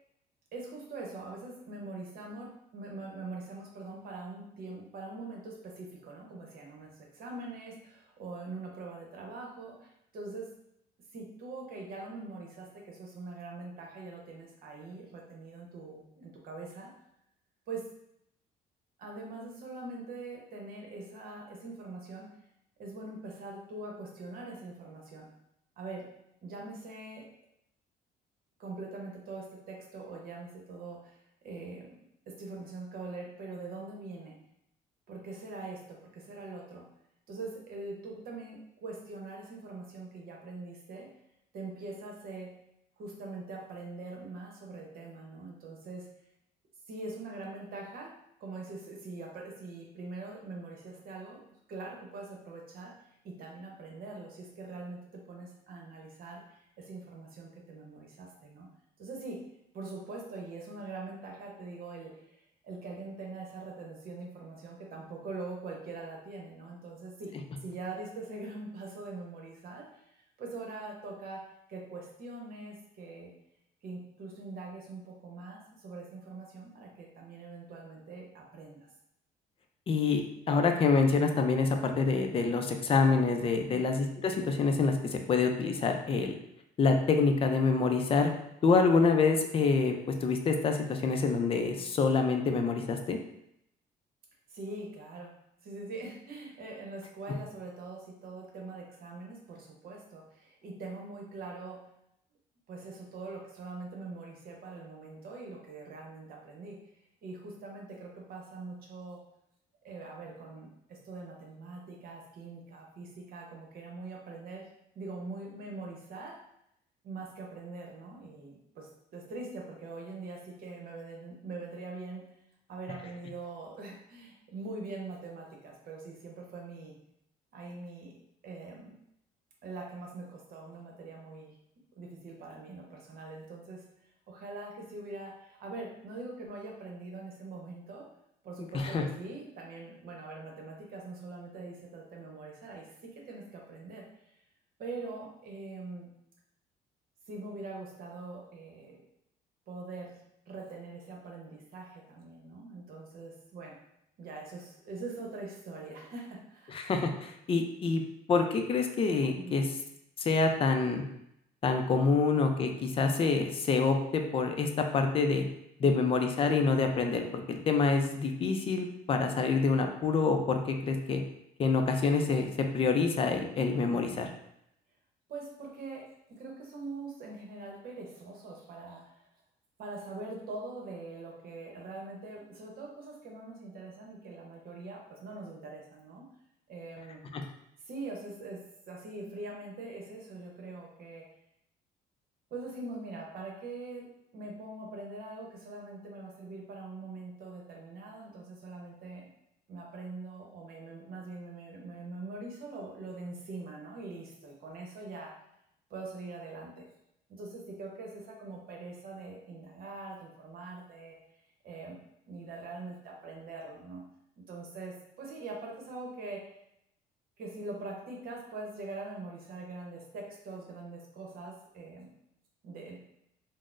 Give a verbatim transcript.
es justo eso, a veces memorizamos, me- me- memorizamos, perdón, para un tiempo, para un momento específico, ¿no? Como decía, en unos exámenes o en una prueba de trabajo. Entonces, si tú, ok, ya lo memorizaste, que eso es una gran ventaja, ya lo tienes ahí retenido en tu, en tu cabeza, pues además de solamente tener esa, esa información, es bueno empezar tú a cuestionar esa información. A ver, ya me sé completamente todo este texto o ya me sé todo eh, esta información que acabo de leer, pero ¿de dónde viene? ¿Por qué será esto? ¿Por qué será el otro? Entonces, eh, tú también cuestionar esa información que ya aprendiste te empieza a hacer justamente aprender más sobre el tema, ¿no? Entonces, sí es una gran ventaja, como dices, si, si primero memorizaste algo, claro que puedes aprovechar y también aprenderlo, si es que realmente te pones a analizar esa información que te memorizaste, ¿no? Entonces sí, por supuesto, y es una gran ventaja, te digo, el, el que alguien tenga esa retención de información que tampoco luego cualquiera la tiene, ¿no? Entonces sí, si ya diste ese gran paso de memorizar, pues ahora toca que cuestiones, que, que incluso indagues un poco más sobre esa información para que también eventualmente aprendas. Y ahora que mencionas también esa parte de de los exámenes, de de las distintas situaciones en las que se puede utilizar el la técnica de memorizar, ¿tú alguna vez, eh, pues, tuviste estas situaciones en donde solamente memorizaste? Sí, claro. Sí, sí, sí. Eh, en la escuela, sobre todo, sí, todo el tema de exámenes, por supuesto. Y tengo muy claro, pues eso, todo lo que solamente memoricé para el momento y lo que realmente aprendí. Y justamente creo que pasa mucho, eh, a ver, con esto de matemáticas, química, física, como que era muy aprender, digo, muy memorizar más que aprender, ¿no? Y pues es triste porque hoy en día sí que me, ven- me vendría bien haber aprendido muy bien matemáticas, pero sí, siempre fue mi, ahí mi, em, la que más me costó, una materia muy difícil para mí en lo personal. Entonces, ojalá que sí hubiera, a ver, no digo que no haya aprendido en ese momento, por supuesto que sí, también, bueno, a ver, matemáticas no solamente ahí se trata de memorizar, ahí sí que tienes que aprender, pero em, sí me hubiera gustado eh, poder retener ese aprendizaje también, ¿no? Entonces, bueno, ya eso es, eso es otra historia. ¿Y y por qué crees que que s sea tan tan común o que quizás se se opte por esta parte de de memorizar y no de aprender? ¿Porque el tema es difícil para salir de un apuro o por qué crees que que en ocasiones se se prioriza el el memorizar? Pues porque creo que somos en general perezosos para, para saber todo de lo que realmente, sobre todo cosas que no nos interesan y que la mayoría pues no nos interesan, ¿no? Em, sí, o sea, es, es así, fríamente es eso, yo creo que pues decimos, mira, ¿para qué me pongo a aprender algo que solamente me va a servir para un momento determinado? Entonces solamente me aprendo o me, me- más bien me, me- me memorizo lo, lo de encima, ¿no? Y listo, y con eso ya puedo salir adelante. Entonces sí creo que es esa como pereza de indagar, de informarte eh, y de realmente aprenderlo, ¿no? Entonces, pues sí, y aparte es algo que que si lo practicas puedes llegar a memorizar grandes textos, grandes cosas, eh, de,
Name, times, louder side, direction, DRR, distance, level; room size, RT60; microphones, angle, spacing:
voice 1, 0.5-10.5 11.1-16.9 17.7-17.8 19.0-22.3 22.8-25.3 25.8-26.1 26.4-27.2 28.6-31.9 32.3-34.4 35.1-36.8 37.3-41.1 41.5-42.5 43.0-46.1 46.9-48.1 48.4-58.7 59.0-59.4 59.7-67.3 67.6-71.4 71.7-73.3 73.8-78.8 83.6-83.9 94.5-95.3 95.6-101.8 102.7-106.8 107.2-109.2 109.8-114.7 114.9-116.4 117.0-122.2 122.7-126.9 127.5-128.1 128.4-128.9 129.6-131.6 132.0-138.1 138.4-144.3 144.8-146.1 147.3-149.0 149.7-150.2 150.5-153.8 154.2-156.9 159.3-159.6 165.8-166.0 173.9-174.3 175.3-176.1 176.4-179.2 179.8-186.2 186.7-187.2 187.8-188.6 188.9-191.2 192.5-199.3 199.7-205.3 205.9-206.8 207.3-211.2 211.6-212.0 212.3-214.0 214.5-216.6 217.4-222.1 222.6-223.0, right 3 dB, 60° right, 0 dB, 0.8 m, -43 dB
voice 2, 79.9-80.2 80.5-86.4 86.8-88.3 88.6-89.9 90.2-93.2 138.7-139.0 156.7-158.0 158.3-159.7 160.2-161.0 161.6-165.4 165.8-171.2 171.6-172.5 172.7-174.3 187.3-187.4, left 4 dB, 35° left, 5 dB, 0.4 m, -27 dB
3.8 x 2.0 x 2.5 m, 0.77 s
cardioid pair, 110°, 17 cm